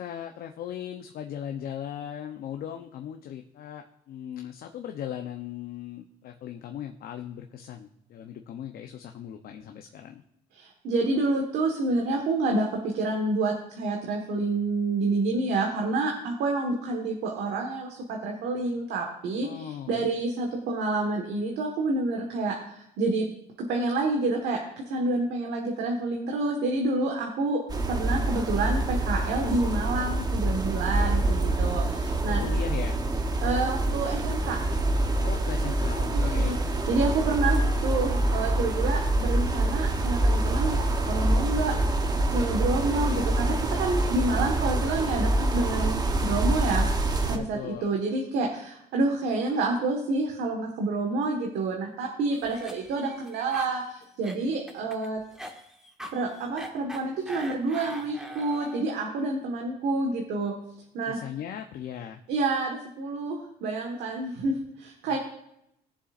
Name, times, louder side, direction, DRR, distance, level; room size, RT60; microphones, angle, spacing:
voice 1, 0.0-10.2 19.4-20.1 32.3-33.0 35.2-36.6 47.1-48.0 61.1-62.2 65.1-65.2, left 9 dB, 65° left, 4 dB, 0.8 m, -38 dB
voice 2, 10.5-23.2 23.6-24.6 24.9-27.6 27.9-32.4 33.4-34.6 36.1-36.6 36.9-40.8 41.0-41.7 42.3-55.2 56.1-60.5 60.9-61.2 62.3-65.2, right 3 dB, 75° right, 1 dB, 1.6 m, -28 dB
sound 1, 27.7-47.4, right 2 dB, 25° right, 1.0 m, -26 dB
Cough, 52.3-58.9, right 1 dB, 5° right, 1.3 m, -42 dB
19.5 x 7.1 x 2.5 m, 0.79 s
cardioid pair, 110°, 17 cm